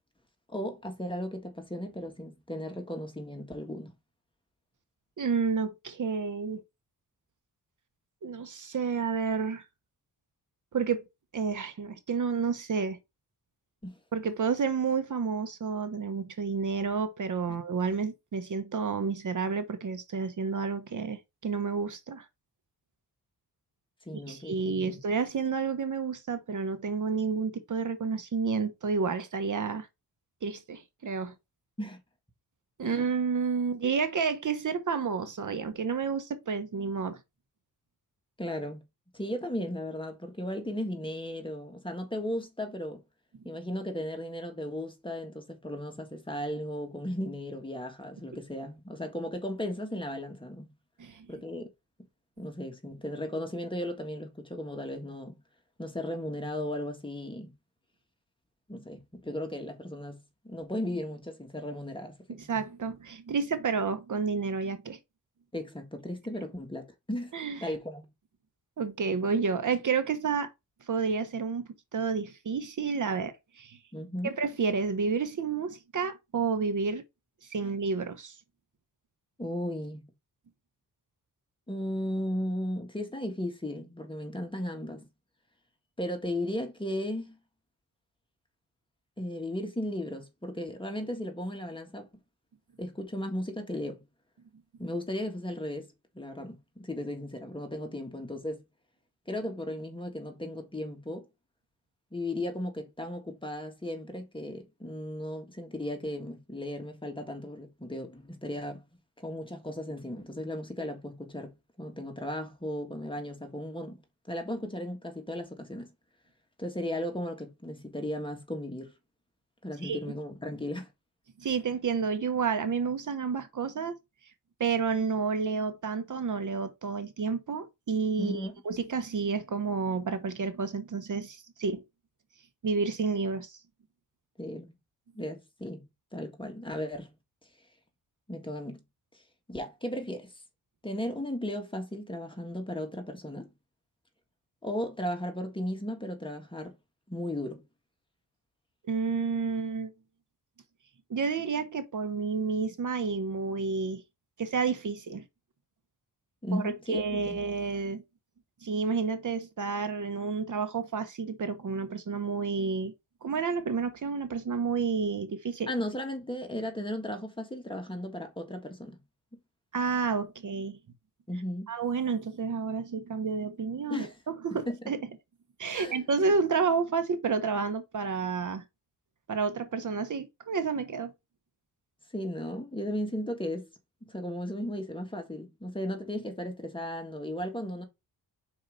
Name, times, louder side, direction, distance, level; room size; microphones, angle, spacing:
voice 1, 0.5-3.9 13.8-14.0 17.5-17.6 24.1-25.0 31.8-32.0 32.8-33.0 38.4-38.8 39.1-43.0 43.5-50.7 51.3-51.7 52.4-55.4 55.8-57.6 58.7-62.5 65.5-67.3 67.6-68.1 73.9-74.3 79.4-80.1 81.7-85.1 86.0-87.4 89.2-92.1 92.8-94.0 94.8-98.6 99.3-101.3 102.1-108.8 109.2-115.9 116.6-118.9 119.6-120.9 128.2-128.5 134.4-134.8 135.1-137.1 138.3-138.8 139.5-140.3 140.8-143.5 144.6-146.8 147.1-147.6 156.4-157.4 165.7-169.0 171.3-171.7 173.9-174.2 174.7-174.8 175.7-176.2 182.1-183.7 184.0-187.9, left 1 dB, 15° left, 1.7 m, -36 dB
voice 2, 5.2-6.6 8.2-9.6 10.7-11.0 11.3-13.0 14.1-22.2 24.3-29.9 30.4-31.3 32.8-37.2 51.0-51.3 62.4-65.0 67.3-67.7 68.8-70.5 70.9-73.8 74.2-77.0 77.5-78.3 119.8-120.0 121.4-124.0 124.6-131.8 132.6-133.6 148.9-149.9 151.1-154.0 154.4-155.2 156.5-156.6 156.9-158.0 158.6-162.9 163.2-165.7 169.7-170.8 171.7-175.0 175.6-178.6 179.3-181.1, right 5 dB, 55° right, 1.0 m, -30 dB
5.4 x 4.8 x 3.9 m
cardioid pair, 85°, 37 cm